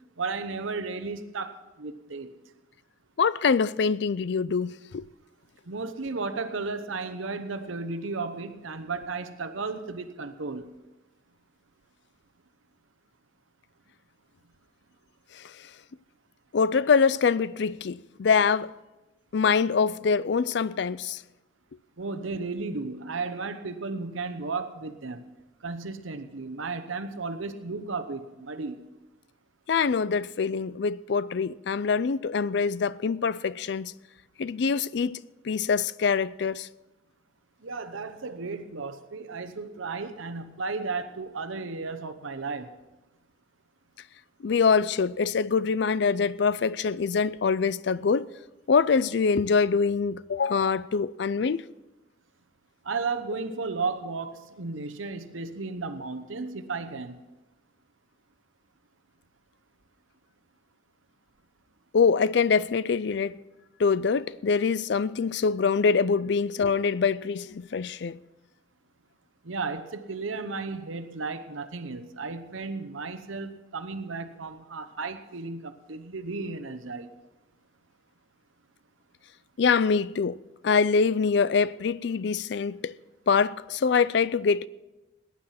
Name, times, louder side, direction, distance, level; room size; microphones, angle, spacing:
voice 1, 0.2-2.3 5.7-10.7 22.0-25.2 25.6-28.8 37.6-42.7 52.8-57.1 69.4-77.1, right 4 dB, 85° right, 0.9 m, -34 dB
voice 2, 3.2-5.0 15.3-15.5 16.5-18.7 19.3-21.2 29.7-33.9 34.4-35.2 35.4-36.7 44.4-48.3 48.7-51.6 61.9-63.4 63.8-68.2 79.6-80.4 80.6-82.9 83.3-84.7, left 5 dB, 60° left, 0.4 m, -24 dB
18.0 x 9.8 x 5.8 m
head